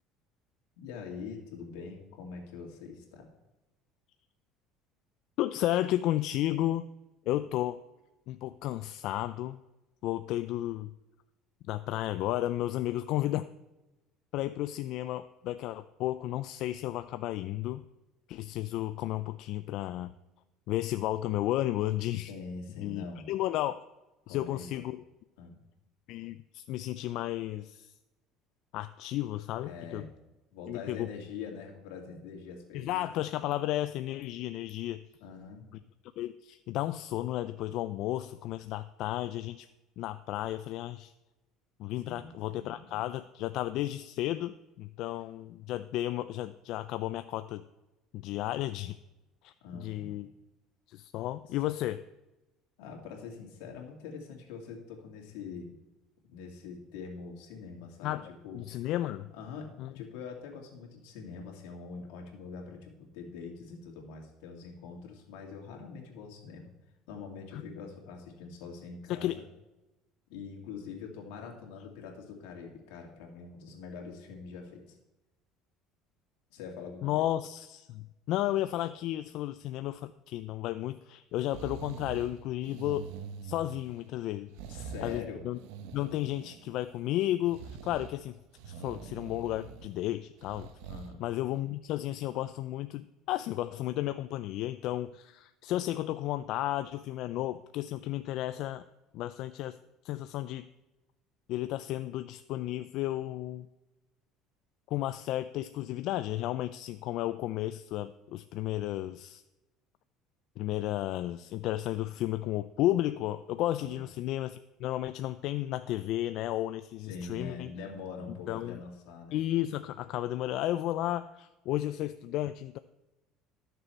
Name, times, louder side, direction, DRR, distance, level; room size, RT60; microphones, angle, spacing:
voice 1, 0.8-3.3 22.3-23.3 24.3-24.8 25.4-25.6 29.6-30.1 30.5-33.1 35.2-35.7 42.0-42.9 49.6-50.2 52.8-55.7 56.3-58.7 59.3-66.7 67.1-69.4 70.3-75.0 76.5-77.3 84.7-85.5 90.9-91.2 113.8-114.0 117.1-119.4, left 5 dB, 85° left, 1 dB, 2.2 m, -44 dB
voice 2, 5.4-6.9 7.3-7.8 8.3-9.6 10.0-10.9 11.7-13.5 14.3-17.8 18.3-20.1 20.7-22.3 22.8-23.8 24.3-25.0 26.1-27.9 28.7-30.0 30.7-31.1 32.7-35.0 36.2-39.7 40.0-41.1 41.8-47.6 48.1-49.0 49.4-50.3 50.9-52.0 58.0-58.3 58.5-59.3 59.8-59.9 67.5-67.6 69.1-69.4 77.0-83.1 83.4-85.6 85.9-88.4 88.7-90.7 91.2-98.8 99.1-99.8 100.0-100.7 101.5-103.7 104.9-109.4 110.6-117.7 118.5-118.8 119.3-122.8, left 14 dB, 65° left, 11 dB, 0.3 m, -33 dB
sound 1, 81.5-82.3 82.6-84.0 84.5-85.3 85.5-86.9 87.5-88.1 88.6-89.9 90.4-91.1 91.6-91.7, right 7 dB, 85° right, 0.8 m, -44 dB
12.5 x 6.7 x 4.5 m, 1.0 s
cardioid pair, 120°, 0 cm